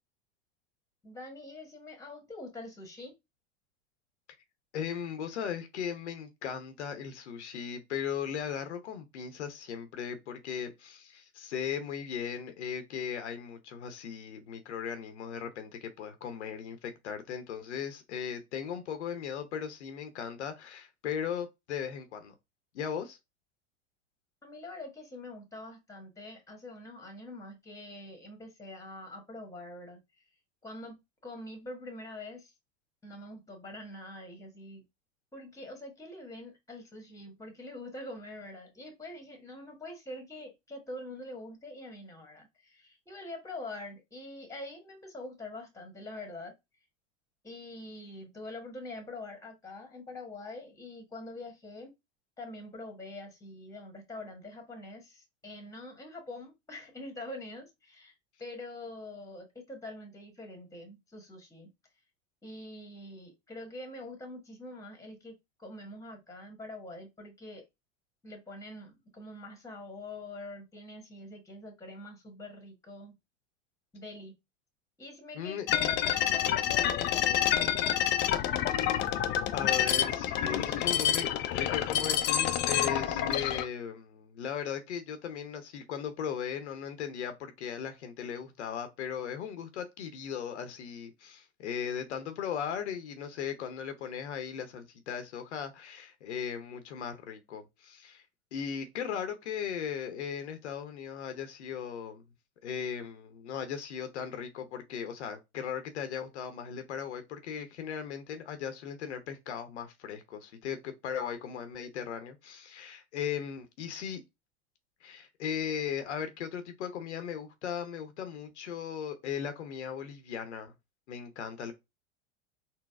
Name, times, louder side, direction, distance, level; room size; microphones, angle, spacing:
voice 1, 1.0-3.1 24.4-30.2 30.6-31.0 31.2-32.5 33.0-34.8 35.3-46.5 47.4-51.9 52.4-58.1 58.4-61.7 62.4-65.3 65.6-67.6 68.2-73.2 73.9-74.3 75.0-78.0, left 2 dB, 10° left, 1.3 m, -45 dB
voice 2, 4.7-22.3 22.7-23.2 75.3-75.7 78.9-79.0 79.5-98.2 98.5-102.2 102.6-114.2 115.0-120.7 121.1-121.7, left 8 dB, 80° left, 0.7 m, -37 dB
sound 1, 75.7-83.6, left 10 dB, 35° left, 0.4 m, -28 dB
3.9 x 2.0 x 2.3 m
hypercardioid pair, 90°, 34 cm